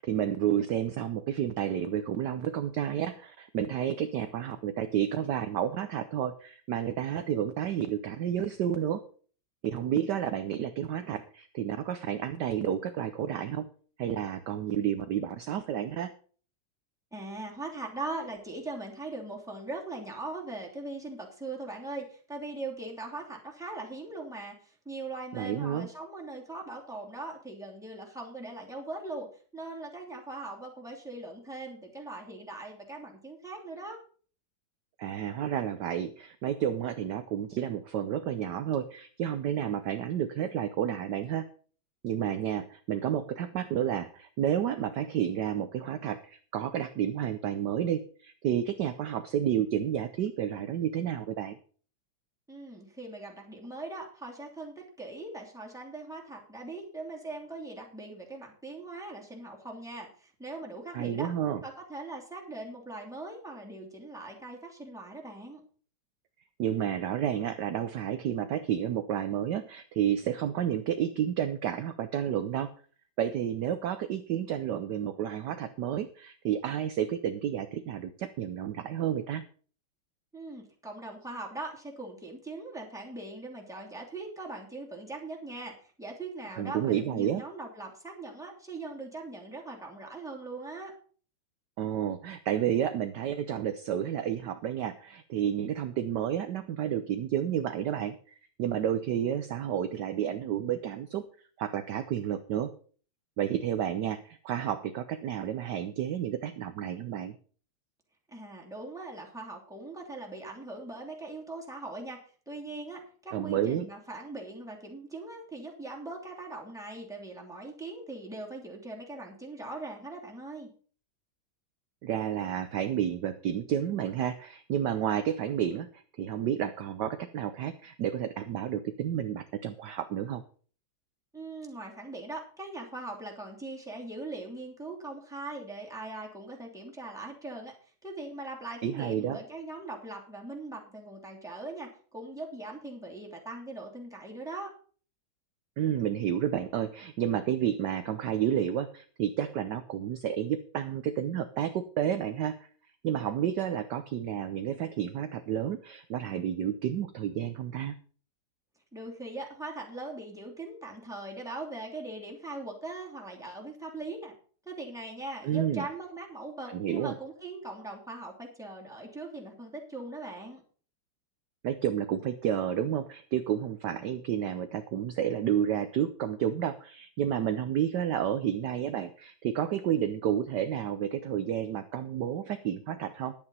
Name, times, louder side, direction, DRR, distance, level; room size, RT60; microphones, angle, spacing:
voice 1, 0.0-9.0 9.6-13.7 14.0-16.1 25.3-25.9 35.0-41.4 42.0-51.6 60.9-61.6 66.6-72.7 73.2-79.4 86.6-87.4 91.8-98.2 98.6-101.2 101.6-102.7 103.4-107.3 113.3-113.9 122.0-130.4 138.8-139.4 145.8-152.6 153.0-158.0 165.4-165.9 166.7-167.2 171.6-183.3, right 10 dB, 65° right, 10 dB, 1.2 m, -30 dB
voice 2, 17.1-29.3 29.5-34.0 52.5-61.3 61.6-65.6 80.3-90.9 108.3-112.2 112.5-120.7 131.3-137.7 138.0-144.7 158.9-164.3 164.7-170.6, right 2 dB, ahead, -2 dB, 2.8 m, -40 dB
11.0 x 8.8 x 5.4 m, 0.43 s
omnidirectional pair, 2.3 m